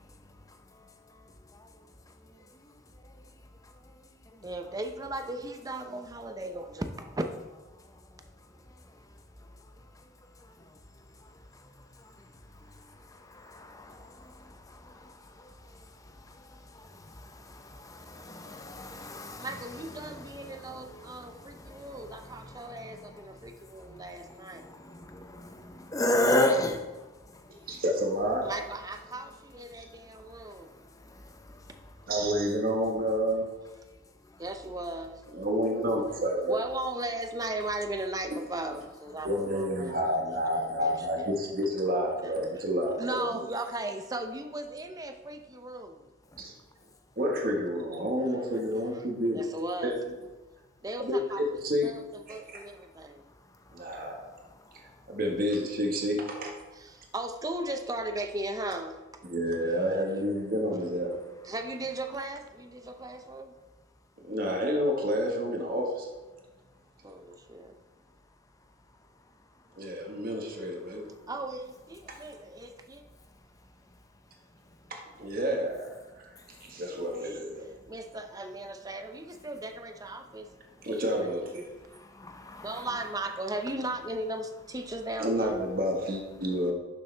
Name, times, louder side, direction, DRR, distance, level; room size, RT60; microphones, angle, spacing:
voice 1, 2.4-3.1 3.6-4.0 4.3-4.4 10.0-10.1 10.4-10.8 11.2-19.6 20.0-27.7 30.4-31.8 46.3-46.4 54.7-54.9 70.9-71.0 81.9-82.9, left 1 dB, 15° left, 5 dB, 0.8 m, -36 dB
voice 2, 4.4-7.2 19.4-24.7 28.4-30.7 34.4-35.2 36.5-39.9 40.5-41.1 42.2-42.3 43.0-46.1 48.9-49.1 49.3-50.0 50.8-53.3 56.7-59.0 61.4-63.5 67.0-67.8 71.3-73.0 76.9-80.5 80.9-81.5 82.6-85.6, right 2 dB, 20° right, 6 dB, 0.7 m, -37 dB
voice 3, 27.7-28.4 29.7-29.8 32.1-33.5 35.3-36.6 38.3-38.4 39.2-43.2 46.4-46.5 47.2-49.4 49.8-50.0 51.0-51.9 52.3-52.6 53.7-54.2 55.1-56.5 59.3-61.1 64.2-66.1 69.8-71.0 74.9-75.9 76.2-76.3 76.6-77.6 80.8-81.7 85.2-86.7, equal, 45° right, 0 dB, 1.5 m, -29 dB
11.5 x 6.8 x 3.4 m, 1.2 s
head